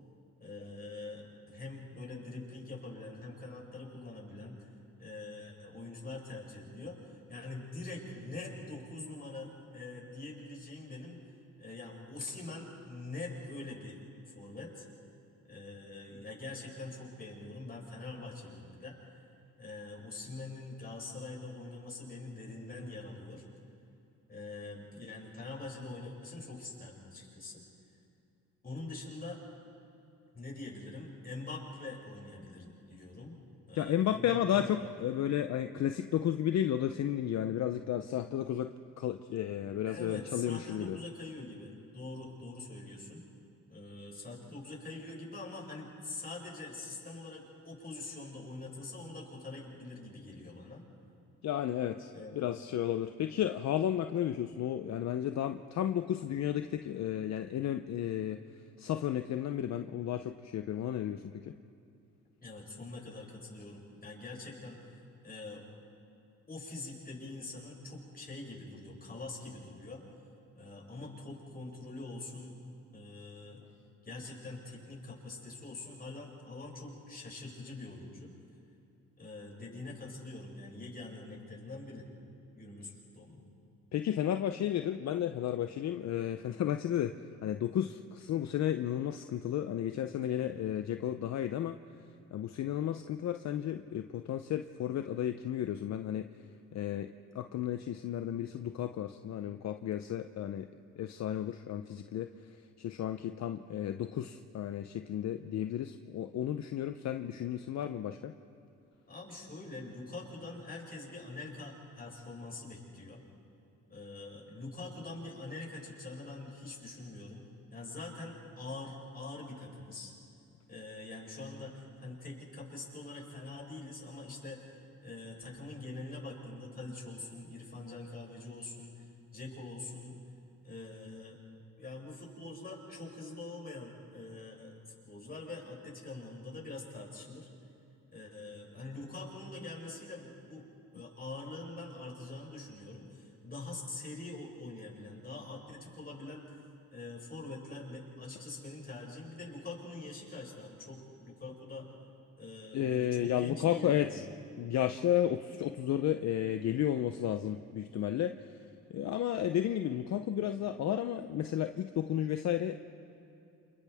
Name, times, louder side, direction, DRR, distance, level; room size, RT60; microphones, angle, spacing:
voice 1, 0.4-4.6 5.0-11.2 11.6-14.8 15.4-19.2 19.6-23.4 24.3-27.6 28.6-29.4 30.3-33.4 33.7-34.7 39.9-43.2 43.7-50.8 52.1-52.5 62.4-65.0 65.2-65.6 66.5-70.0 70.5-72.6 72.9-73.6 74.0-78.3 79.2-82.1 82.5-83.4 90.4-90.7 109.1-113.2 113.9-120.1 120.7-130.2 130.6-131.4 131.8-137.5 138.1-140.7 140.9-146.6 146.9-151.9 152.4-154.4, left 2 dB, 30° left, -3 dB, 7.0 m, -44 dB
voice 2, 33.8-41.0 51.4-58.4 58.8-61.5 83.9-87.1 87.4-91.8 92.3-96.3 96.7-100.7 101.0-102.3 102.8-108.3 152.7-154.2 154.6-158.6 158.9-162.7, left 11 dB, 65° left, 8 dB, 0.8 m, -33 dB
29.0 x 29.0 x 3.6 m, 2.7 s
cardioid pair, 90°, 30 cm